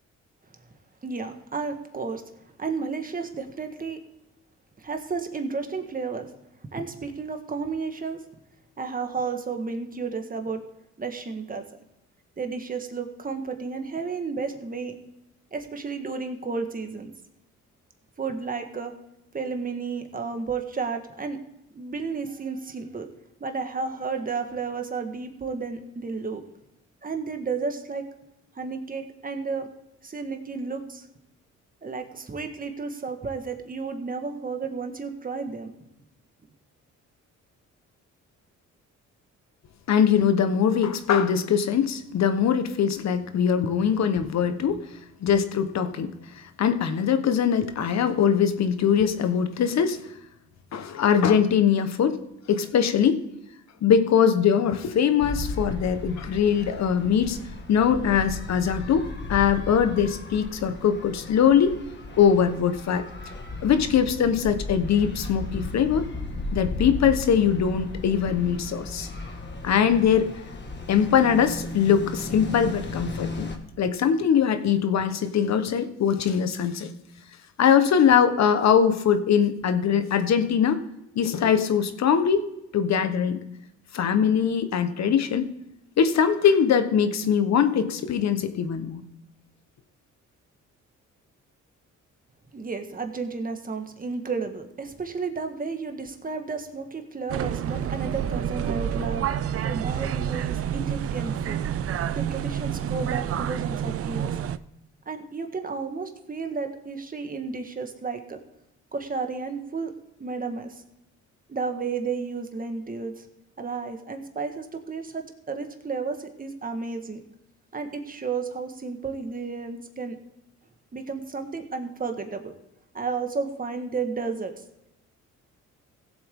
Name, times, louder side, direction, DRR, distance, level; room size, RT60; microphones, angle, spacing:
voice 1, 1.0-2.2 2.6-4.0 4.8-6.3 6.7-8.2 8.8-10.6 11.0-11.6 12.4-14.9 15.5-17.1 18.2-18.9 19.3-21.4 21.7-23.1 23.4-26.4 27.0-28.0 28.5-29.7 30.0-31.1 31.8-35.7 92.5-99.3 99.6-101.6 102.1-104.4 105.0-108.4 108.9-109.9 110.2-110.8 111.5-113.2 113.6-117.2 117.7-120.2 120.9-122.5 122.9-124.5, right 4 dB, 30° right, 6 dB, 1.6 m, -32 dB
voice 2, 39.9-44.8 45.2-50.0 50.7-52.2 52.5-53.2 53.8-57.4 57.7-61.7 62.2-63.0 63.6-66.1 66.5-69.1 69.6-70.3 70.9-73.5 73.8-76.9 77.6-80.8 81.1-82.5 82.7-83.4 83.9-85.5 86.0-89.0, left 7 dB, 60° left, 9 dB, 1.2 m, -22 dB
sound 1, 55.2-73.6, left 2 dB, 35° left, 1.7 m, -35 dB
sound 2, 97.3-104.6, right 9 dB, 50° right, 0.5 m, -28 dB
16.5 x 7.8 x 3.7 m, 0.86 s
cardioid pair, 90°, 30 cm